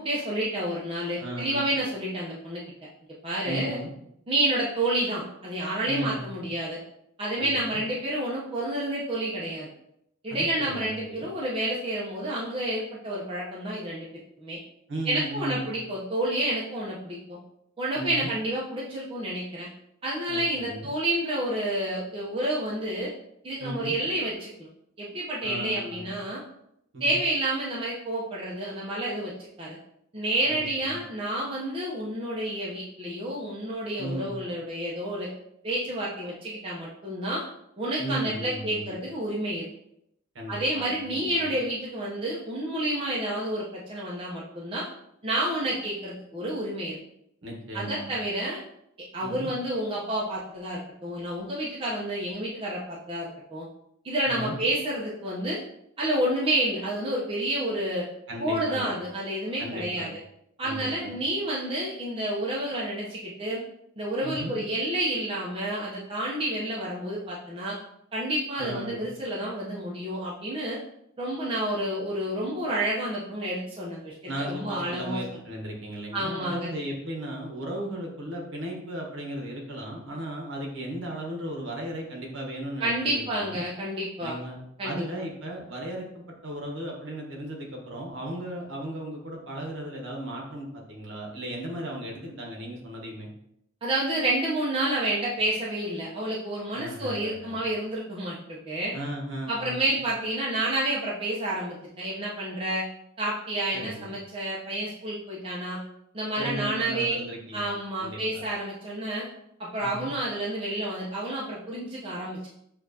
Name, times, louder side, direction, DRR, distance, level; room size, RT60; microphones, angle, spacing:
voice 1, 0.0-2.6 3.2-3.8 4.3-6.8 7.2-9.7 10.2-14.1 14.4-14.6 15.0-17.4 17.8-19.7 20.0-23.1 23.4-24.5 25.0-26.4 27.0-29.8 30.1-35.3 35.6-37.4 37.8-39.7 40.5-44.9 45.2-47.0 47.7-48.6 49.1-53.6 54.0-55.6 56.0-58.1 58.4-60.1 60.6-63.6 64.0-67.8 68.1-70.8 71.2-75.2 76.1-76.7 82.8-84.3 84.8-85.0 93.8-98.9 99.5-102.8 103.2-105.8 106.1-107.2 107.5-109.2 109.6-112.5, right 1 dB, 25° right, -6 dB, 0.6 m, -29 dB
voice 2, 1.2-1.7 3.4-3.9 5.9-6.5 7.4-7.8 10.3-11.3 14.9-15.7 17.9-18.3 20.3-20.9 23.6-24.0 25.4-26.2 26.9-27.2 30.4-30.5 30.8-31.0 34.0-34.4 38.0-39.0 40.3-41.5 47.4-48.1 49.2-49.5 54.3-54.6 58.3-58.9 59.6-60.1 60.6-61.1 64.2-64.5 68.6-69.1 74.3-83.6 84.2-84.6 84.8-93.3 96.7-97.6 98.9-100.0 103.7-104.1 106.4-107.7 108.0-108.4 109.8-110.1, right 1 dB, 60° right, 0 dB, 1.1 m, -36 dB
7.1 x 2.4 x 2.7 m, 0.76 s
head